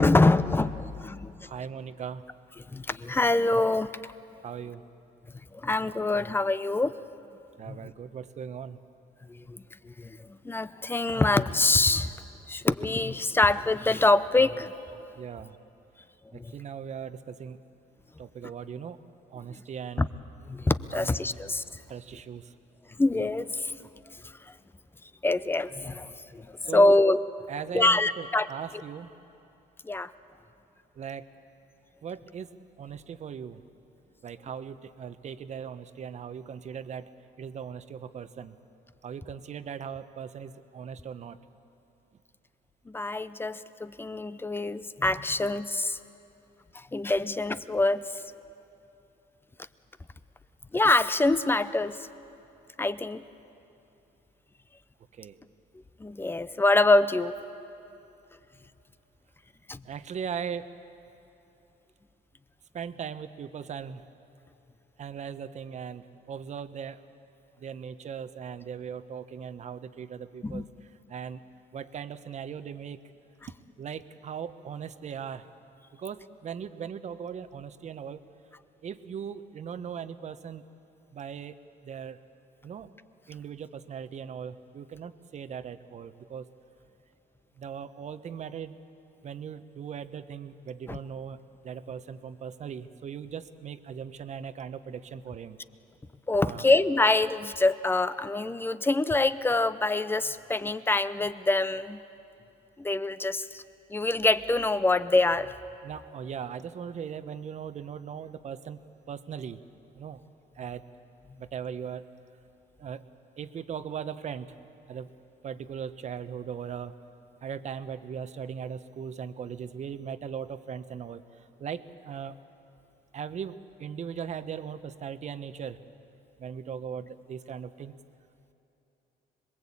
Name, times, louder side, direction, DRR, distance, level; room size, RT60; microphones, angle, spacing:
voice 1, 0.0-1.5 2.7-4.1 5.5-6.9 7.7-7.8 9.3-12.1 12.5-14.7 16.3-16.5 20.0-20.1 20.5-21.6 23.0-23.7 25.2-27.2 27.7-28.5 29.8-30.1 42.9-46.0 46.7-48.0 50.7-52.1 52.8-53.2 56.0-57.3 59.7-59.8 70.4-70.6 90.9-91.0 96.3-102.0 102.8-103.6 103.9-105.5, left 2 dB, 15° left, 14 dB, 0.7 m, -25 dB
voice 2, 1.4-2.2 4.4-4.8 7.6-8.8 15.2-15.6 16.3-17.6 18.2-19.0 19.3-20.0 20.9-21.1 21.9-22.5 26.6-27.0 27.5-29.1 30.9-31.3 32.0-32.5 32.8-33.6 34.2-37.1 37.4-38.6 39.0-41.4 55.1-55.4 59.8-60.8 62.7-64.0 65.0-67.0 67.6-70.6 71.1-71.4 71.7-73.0 73.8-75.5 75.9-78.2 78.8-80.6 81.1-81.6 81.8-82.2 82.6-82.9 83.3-86.5 87.6-88.8 89.2-95.6 96.4-96.7 105.8-108.8 109.1-109.6 110.0-110.2 110.6-110.9 111.4-112.1 112.8-113.0 113.4-114.5 114.9-115.1 115.4-116.9 117.4-122.4 123.1-125.8 126.4-127.9, right 7 dB, 45° right, 11 dB, 1.0 m, -39 dB
26.0 x 21.5 x 8.6 m, 2.8 s
cardioid pair, 110°, 17 cm